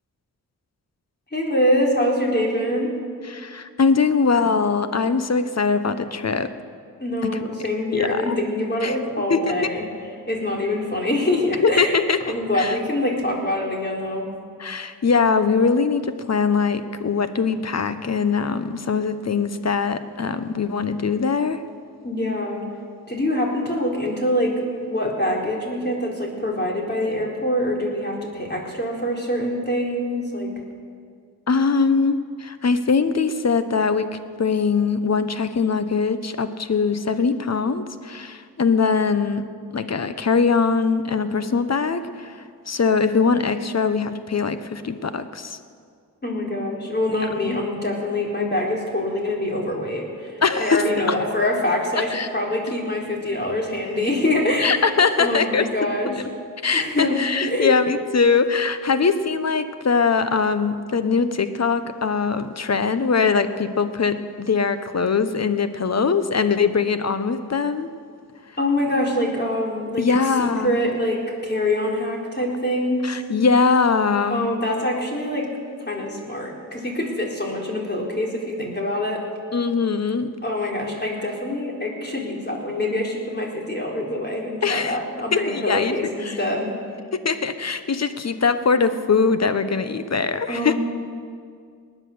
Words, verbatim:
Hey Liz, how was your day been? I'm doing well. I'm so excited about the trip. Like, No, same here. I've been yeah. thinking about it like all day. It's not even funny. I'm glad we can like talk about it again though. Yeah, we really need to plan like what do we pack and um, some of the things that um, we want to do there. Yeah. Did you happen to look into like what baggage we get that's like provided by the airport, or do we have to pay extra for certain things? Like, Um, I think they said that we could bring one check-in luggage up to seventy pounds and then like a carry-on and a personal bag. So if we want extra, we have to pay like fifty bucks. oh my gosh. Well, not me. I'm definitely, my bag is totally gonna be overweight. I already know that for a fact, so I should probably keep my fifty dollars handy. Oh my gosh. Yeah, me too. Have you seen like the um the new TikTok um trend where like people put their clothes in their pillows and they bring it on with them? Oh my gosh, like um like the Yeah. secret like carry-on hack type thing. Yeah. Oh, that's actually like kind of smart because you could fit so much in a pillowcase if you think about it. Mm-hmm. Oh my gosh, I definitely I should use that one. Maybe I should put my fifty dollars away and try that. I'll bring a Yeah, you pillowcase instead. should, you should keep that for the food that we're gonna eat there. Um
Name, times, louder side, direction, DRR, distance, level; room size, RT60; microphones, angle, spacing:
voice 1, 1.3-2.9 7.0-9.8 10.2-12.0 12.3-14.3 22.0-22.6 23.1-30.5 46.2-54.8 55.2-56.2 56.7-57.7 68.6-70.1 70.4-73.2 74.3-75.5 75.9-79.2 80.4-86.7 90.5-90.8, left 1 dB, 25° left, -1 dB, 4.0 m, -24 dB
voice 2, 3.3-6.5 7.9-8.4 8.8-9.0 9.3-9.5 11.8-12.8 14.6-21.6 31.5-34.1 34.4-39.4 39.7-45.6 47.4-47.6 50.4-51.2 52.1-52.3 54.6-55.6 56.6-67.9 70.0-70.8 73.0-74.5 79.5-80.3 84.6-85.0 85.3-86.4 87.1-90.7, left 5 dB, 45° left, 11 dB, 1.0 m, -22 dB
19.0 x 9.9 x 6.8 m, 2.2 s
cardioid pair, 45°, 38 cm